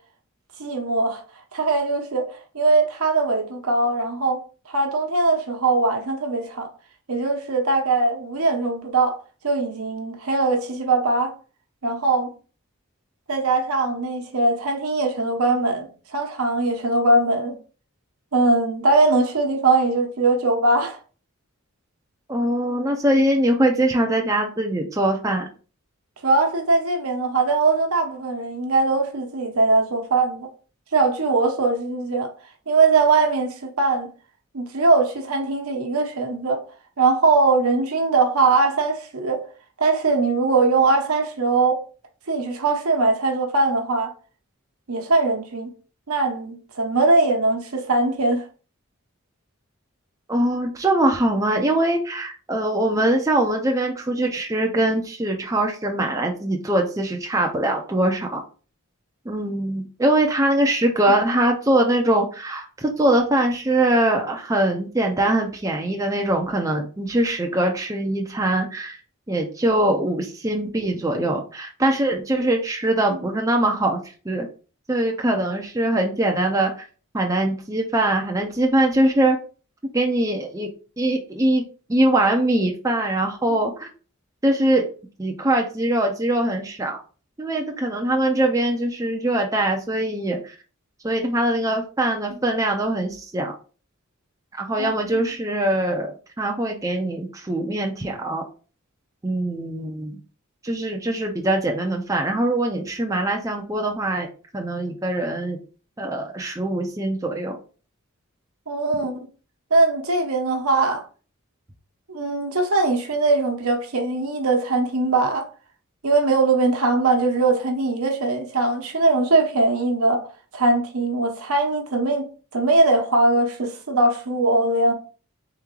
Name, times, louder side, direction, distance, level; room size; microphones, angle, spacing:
voice 1, 0.6-1.2 1.5-4.4 4.7-6.7 7.1-9.2 9.4-11.3 11.8-12.3 13.3-17.6 18.3-21.0 26.2-30.5 30.9-32.3 32.7-34.1 34.5-36.6 37.0-39.4 39.8-41.8 42.3-44.1 44.9-45.7 46.1-48.4 83.5-83.6 94.8-95.3 108.7-109.2 109.7-111.0 112.1-115.5 116.0-120.3 120.5-122.3 122.5-124.9, right 3 dB, 85° right, 1.0 m, -21 dB
voice 2, 22.3-25.5 50.3-58.4 59.3-69.0 69.3-74.0 74.3-74.5 74.9-76.7 77.1-79.4 79.9-80.7 81.0-81.6 81.9-83.9 84.4-84.9 85.2-87.0 87.4-90.6 91.0-93.6 94.5-98.4 99.2-100.2 100.6-104.3 104.5-105.6 106.0-107.6, right 1 dB, 15° right, 0.5 m, -22 dB
3.8 x 3.6 x 3.0 m
head